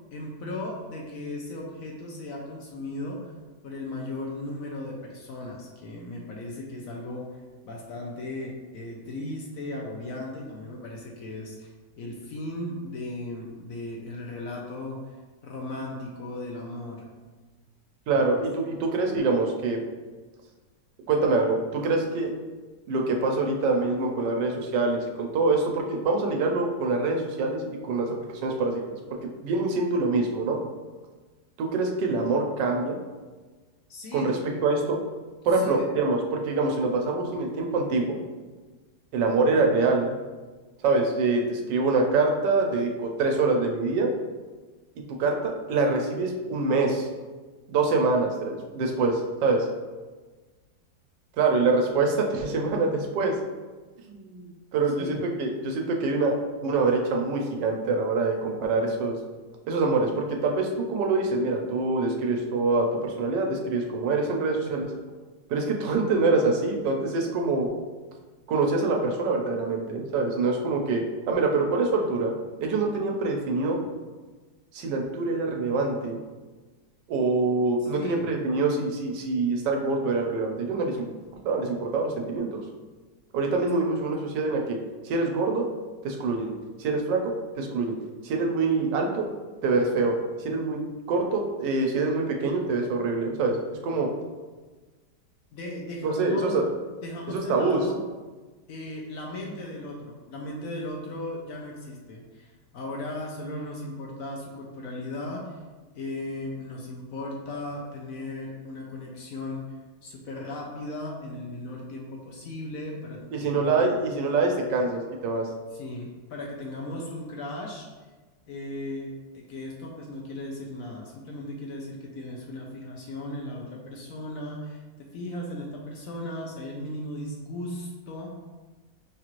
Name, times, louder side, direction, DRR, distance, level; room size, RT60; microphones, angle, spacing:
voice 1, 0.1-3.3 3.6-15.0 15.4-17.1 18.1-18.2 33.9-34.6 35.5-35.9 55.0-55.2 77.9-78.3 95.5-96.6 97.0-98.0 98.7-105.6 106.0-109.7 110.0-114.0 115.7-117.9 118.5-128.3, left 1 dB, 65° left, -1 dB, 0.9 m, -37 dB
voice 2, 18.1-19.8 21.1-22.3 22.9-28.2 28.4-30.6 31.6-33.0 34.1-35.0 35.4-38.2 39.1-40.1 40.8-44.1 45.0-47.1 47.7-49.6 51.4-53.3 54.1-59.2 59.7-64.9 65.5-67.7 68.5-72.3 72.6-73.8 74.7-76.2 77.1-81.1 81.4-82.6 83.3-84.8 85.0-85.7 86.0-86.5 86.8-88.0 88.2-89.3 89.6-93.6 93.8-94.1 96.0-96.7 97.3-97.8 113.3-115.5, right 3 dB, 85° right, 2 dB, 1.3 m, -25 dB
5.4 x 2.5 x 3.0 m, 1.3 s
omnidirectional pair, 1.9 m